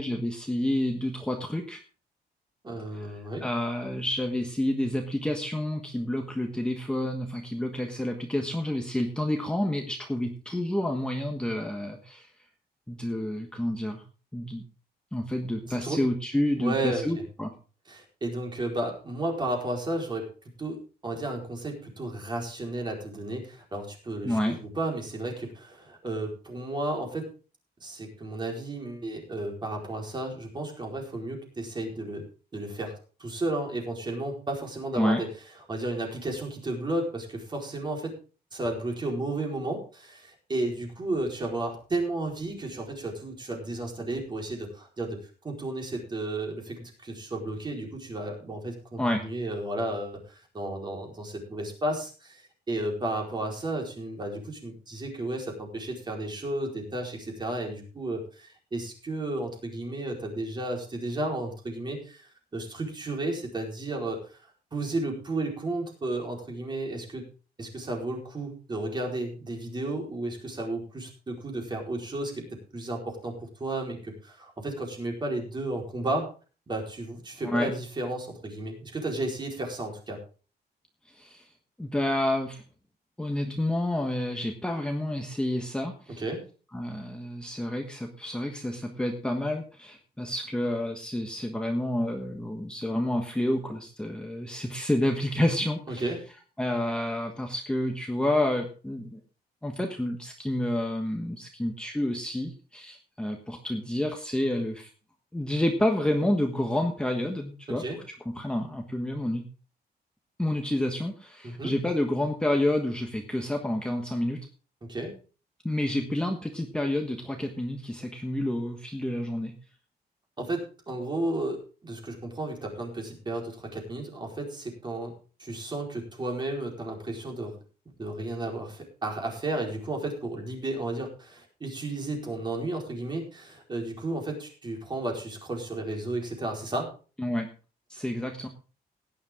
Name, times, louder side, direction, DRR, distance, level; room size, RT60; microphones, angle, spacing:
voice 1, 0.0-1.8 2.9-12.3 12.9-14.0 14.3-14.6 15.1-17.5 24.2-24.6 35.0-35.2 49.0-49.2 77.4-77.7 81.0-81.5 81.8-82.6 83.2-86.2 86.7-96.1 96.6-99.2 99.6-104.9 105.3-109.4 110.4-114.5 115.6-119.5 137.2-137.5 137.9-138.5, left 1 dB, 5° left, 2 dB, 1.4 m, -29 dB
voice 2, 2.6-3.5 15.6-16.1 16.6-17.1 17.9-20.3 20.6-27.3 27.8-32.2 32.5-35.3 35.7-38.1 38.5-45.2 45.4-67.2 67.6-72.4 72.7-73.3 73.6-76.3 76.7-80.2 86.2-86.4 95.9-96.2 107.7-108.0 111.4-111.7 114.9-115.1 120.4-125.1 125.4-127.6 128.0-136.9 138.0-138.1, right 2 dB, 25° right, 1 dB, 4.4 m, -33 dB
17.0 x 10.5 x 3.7 m, 0.36 s
wide cardioid pair, 160°, 17 cm